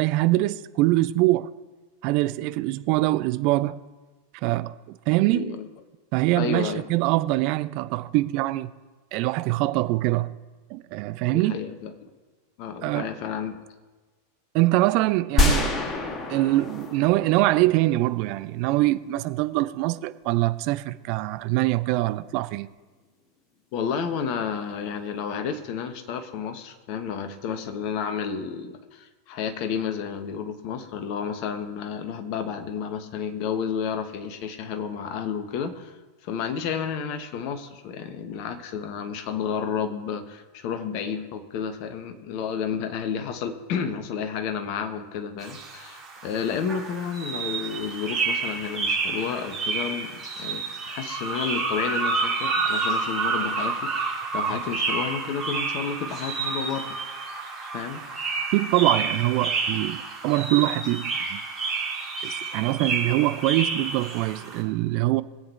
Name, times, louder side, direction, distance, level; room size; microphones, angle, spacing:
voice 1, 0.0-1.5 2.0-3.8 4.4-5.6 6.1-8.7 9.1-10.3 10.7-11.6 12.8-13.1 14.5-15.8 16.3-22.7 58.5-61.4 62.2-65.2, right 18 dB, 45° right, 0.4 m, -23 dB
voice 2, 5.3-5.7 6.4-6.8 11.3-12.1 12.6-13.6 23.7-35.9 36.2-57.0 57.7-58.0, left 7 dB, 45° left, 1.2 m, -31 dB
sound 1, 15.4-18.3, left 2 dB, 25° left, 1.5 m, -26 dB
sound 2, 45.4-64.6, right 4 dB, 15° right, 4.3 m, -29 dB
21.5 x 8.0 x 3.3 m
figure-of-eight pair, 90°, 0 cm